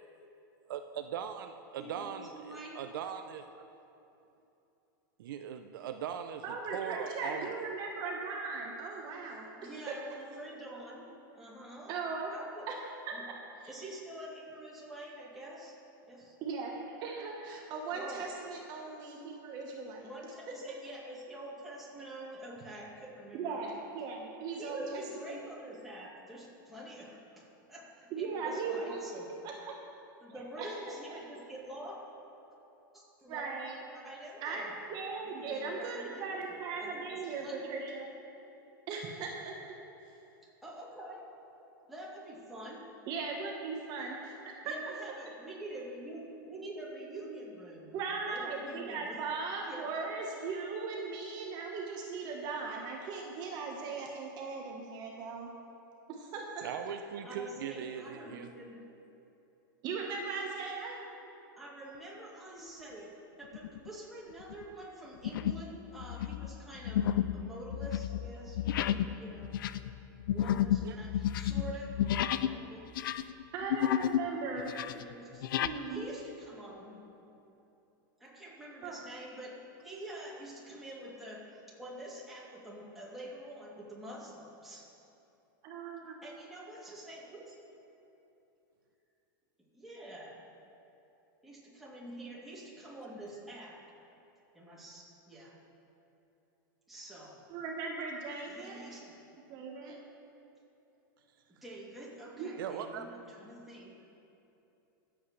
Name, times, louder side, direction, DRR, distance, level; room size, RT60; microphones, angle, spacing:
voice 1, 0.7-3.4 5.2-7.5 56.6-58.5 70.8-71.0 102.6-103.0, right 8 dB, 75° right, 7 dB, 0.6 m, -40 dB
voice 2, 1.8-2.8 9.6-11.9 12.3-12.7 13.1-13.3 13.7-15.8 16.1-16.4 17.9-18.3 20.0-23.6 24.6-29.3 30.2-32.0 32.9-33.4 33.9-34.7 35.2-36.4 36.8-37.7 40.4-41.2 41.9-42.9 44.6-49.2 49.6-49.9 57.2-58.8 61.6-69.5 70.3-72.0 72.4-72.9 74.5-75.5 75.9-77.1 78.2-79.6 79.8-84.8 86.2-87.7 89.7-90.4 91.4-93.8 94.5-95.6 96.9-97.4 98.5-99.2 101.5-103.9, right 1 dB, ahead, -7 dB, 2.7 m, -47 dB
voice 3, 6.4-9.9 11.9-12.3 12.7-12.8 13.1-13.7 16.4-20.1 23.3-25.4 28.1-29.7 30.6-31.2 33.3-33.8 34.4-38.1 38.9-39.5 43.1-44.7 47.9-55.5 56.1-56.6 59.8-61.0 73.5-74.8 75.6-76.0 78.8-79.0 85.6-86.1 97.5-98.8 99.5-100.0 102.4-102.5, right 4 dB, 35° right, 0 dB, 1.2 m, -38 dB
sound 1, 63.5-63.9 64.4-64.6 65.2-65.7 66.0-72.6 72.9-74.3 74.6-75.8, left 11 dB, 75° left, 0.4 m, -31 dB
23.5 x 8.1 x 3.3 m, 2.9 s
supercardioid pair, 145°, 11 cm